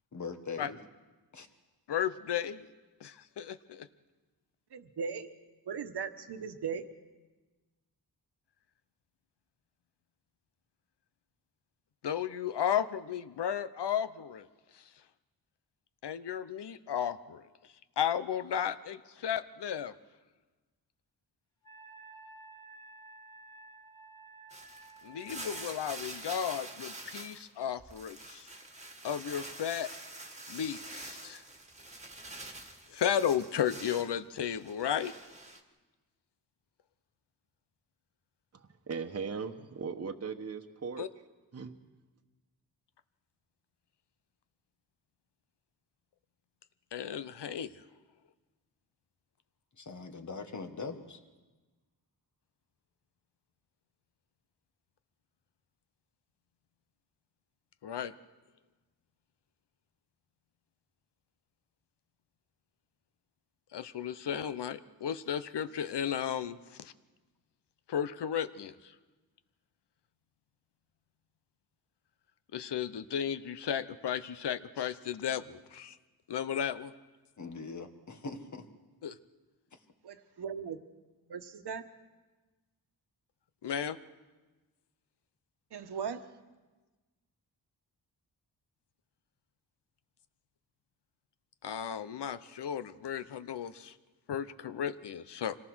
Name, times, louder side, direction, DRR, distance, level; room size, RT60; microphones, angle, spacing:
voice 1, 0.1-0.8 1.3-1.5 49.8-51.2 77.4-78.7, left 4 dB, 45° left, 6 dB, 1.7 m, -41 dB
voice 2, 1.9-2.7 3.0-3.9 12.0-14.5 14.7-14.8 16.0-17.4 18.0-19.9 25.0-28.5 29.0-29.9 30.5-31.4 32.9-35.1 41.0-41.1 46.9-47.7 57.8-58.1 63.7-66.9 67.9-68.9 72.5-76.0 76.3-76.9 79.0-79.2 83.6-84.0 91.6-93.9 94.3-95.6, left 9 dB, 90° left, 13 dB, 0.9 m, -34 dB
voice 3, 4.7-5.3 5.7-6.9 80.0-80.8 81.3-81.8 85.7-86.3, right 6 dB, 75° right, 8 dB, 1.3 m, -38 dB
Wind instrument woodwind instrument, 21.6-25.9, right 3 dB, 10° left, 1.9 m, -53 dB
sound 1, 24.5-27.5 27.8-34.1 34.6-35.6, right 2 dB, 15° right, 1.7 m, -46 dB
voice 4, 38.5-41.1 41.5-41.7, right 5 dB, 40° right, 4 dB, 1.2 m, -38 dB
26.0 x 18.5 x 6.3 m, 1.2 s
wide cardioid pair, 120°, 40 cm